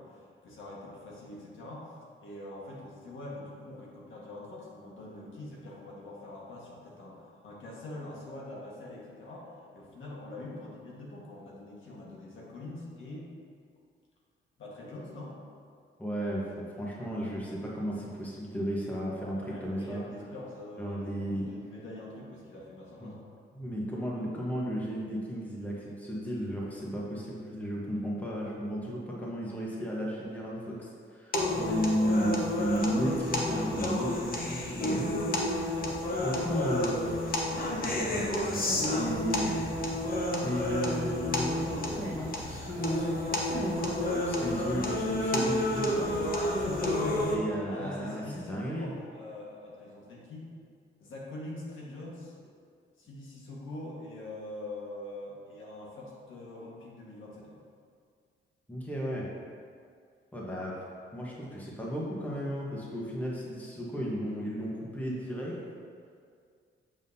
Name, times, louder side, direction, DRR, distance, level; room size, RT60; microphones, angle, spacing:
voice 1, 0.0-1.9 2.2-13.3 14.6-15.4 19.5-23.3 35.7-36.3 38.6-39.2 46.5-50.5 51.0-52.3 53.0-57.6, left 1 dB, 70° left, -4 dB, 1.6 m, -44 dB
voice 2, 16.0-20.0 20.8-21.5 23.0-23.1 23.5-35.1 36.1-37.2 37.7-39.5 40.4-46.2 47.3-48.9 58.7-59.3 60.3-60.8 61.1-65.6, equal, 10° left, -5 dB, 1.2 m, -34 dB
sound 1, 31.3-47.3, left 1 dB, 45° left, 1.0 m, -30 dB
sound 2, 38.6-44.6, right 1 dB, 55° right, 1.5 m, -47 dB
7.4 x 7.2 x 2.7 m, 2.1 s
wide cardioid pair, 140°, 21 cm